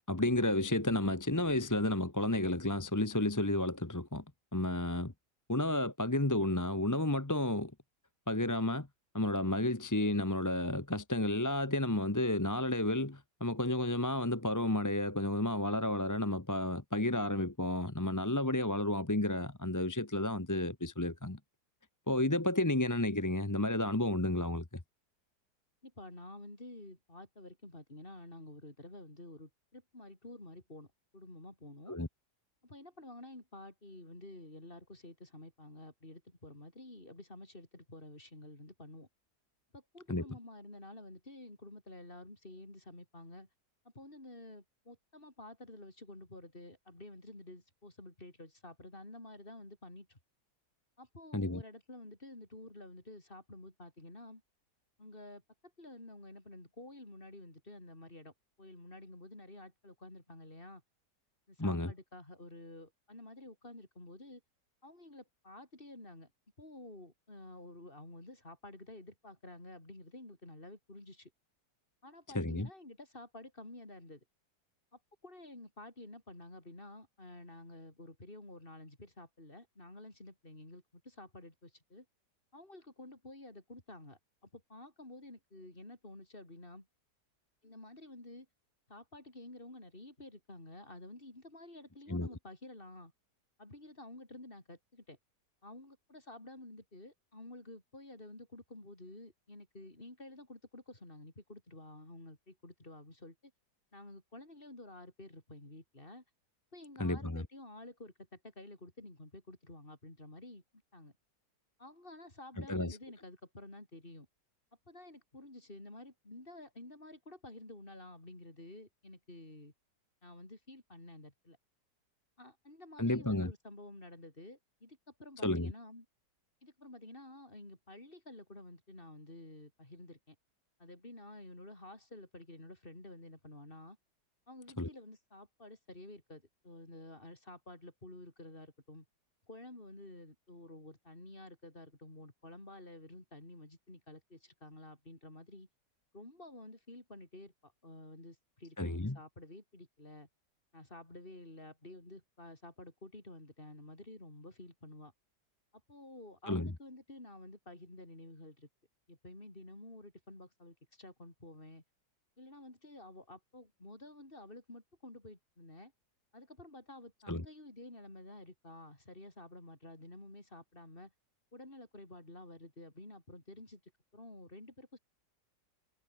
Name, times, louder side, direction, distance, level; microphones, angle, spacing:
voice 1, 0.0-4.2 4.5-5.1 5.5-7.7 8.3-8.9 9.1-21.4 22.1-24.6 31.9-32.1 40.1-40.2 51.3-51.6 61.6-61.9 72.3-72.7 92.1-92.3 107.0-107.4 112.7-113.0 123.0-123.5 125.4-125.7 134.8-134.9 148.8-149.2 156.5-156.7 167.3-167.4, left 1 dB, 10° left, 1.1 m, -31 dB
voice 2, 25.8-30.9 31.1-32.0 32.6-39.1 39.7-43.5 43.9-50.2 51.0-54.4 55.0-55.4 55.8-58.3 58.6-60.8 61.5-64.4 64.8-66.3 66.6-71.3 72.0-74.2 75.2-82.0 82.5-86.9 87.6-88.5 88.9-93.1 93.6-95.2 95.6-103.5 103.9-106.2 106.7-110.6 110.9-111.1 111.8-114.3 114.9-119.7 120.2-121.6 122.4-126.0 126.6-130.3 130.8-134.0 134.5-139.0 139.5-145.7 146.1-150.3 150.7-155.1 155.9-158.7 159.1-161.8 162.4-165.9 166.3-171.1 171.5-173.8 174.1-175.0, left 1 dB, 30° left, 5.1 m, -51 dB
omnidirectional pair, 1.9 m